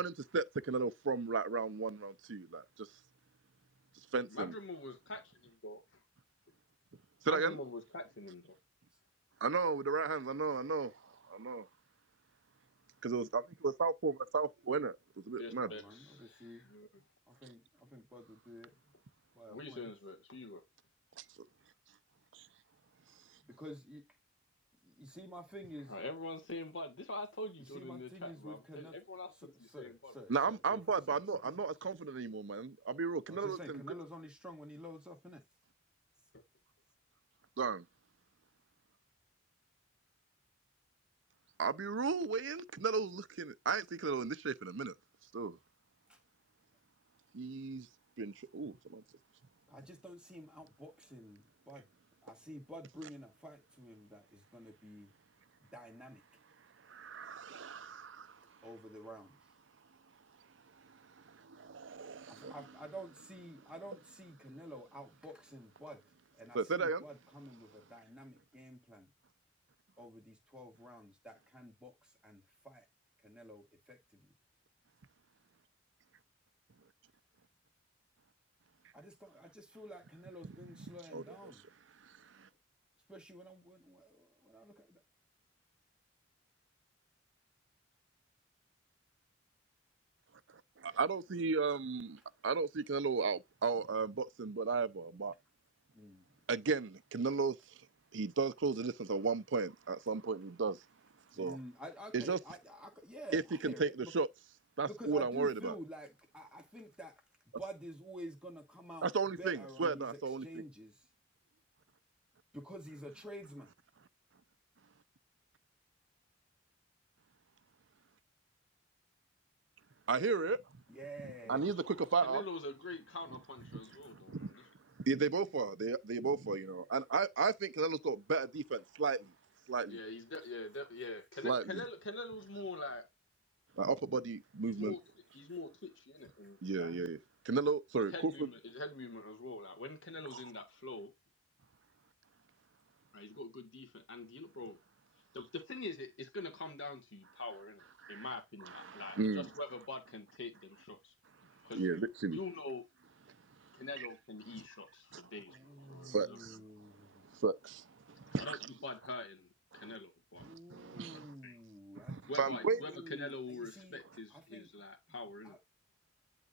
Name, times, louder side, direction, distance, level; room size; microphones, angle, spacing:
voice 1, 0.0-2.6 4.1-4.5 7.3-7.5 9.4-10.9 11.3-11.6 13.0-14.9 15.3-15.7 30.3-33.8 37.6-37.8 41.6-44.9 45.3-45.5 47.3-47.9 48.2-49.0 56.9-58.3 61.6-62.5 66.5-67.0 81.1-81.2 91.0-92.1 92.4-95.3 96.5-97.5 98.1-100.8 101.4-101.6 102.1-102.4 103.3-104.3 104.8-105.7 109.0-110.5 120.1-120.6 121.5-122.4 124.4-124.5 125.1-129.2 129.7-130.0 131.4-131.6 133.8-134.9 136.6-137.2 137.5-138.1 148.0-148.2 148.9-149.4 151.7-152.4 156.1-156.6 157.4-157.8 158.3-158.4 160.7-161.3 162.1-162.8, right 4 dB, 70° right, 0.6 m, -34 dB
voice 2, 4.3-5.8 7.2-8.6 15.4-17.0 19.5-20.6 25.9-30.1 121.4-124.7 129.9-133.1 134.7-137.0 138.1-141.1 143.1-144.8 145.3-151.1 151.6-151.9 152.3-152.8 153.7-156.4 158.4-159.5 159.7-160.5 161.1-161.6 162.3-165.6, left 2 dB, 70° left, 1.8 m, -45 dB
voice 3, 15.5-16.7 17.4-17.6 17.9-18.7 19.3-19.9 23.4-24.0 24.8-25.9 27.7-29.0 29.7-31.2 31.6-31.7 33.3-35.4 46.1-46.2 49.7-51.9 52.2-55.1 55.7-56.2 58.6-59.3 62.3-66.0 66.3-69.1 70.0-72.8 73.2-74.3 78.9-81.6 83.1-85.0 95.1-95.3 95.9-96.3 101.3-104.1 104.8-107.2 107.6-111.0 112.5-113.7 120.9-121.9 155.5-157.3 160.4-164.0 164.3-164.7 165.4-165.6, equal, 5° right, 2.2 m, -50 dB
11.0 x 3.9 x 2.5 m
head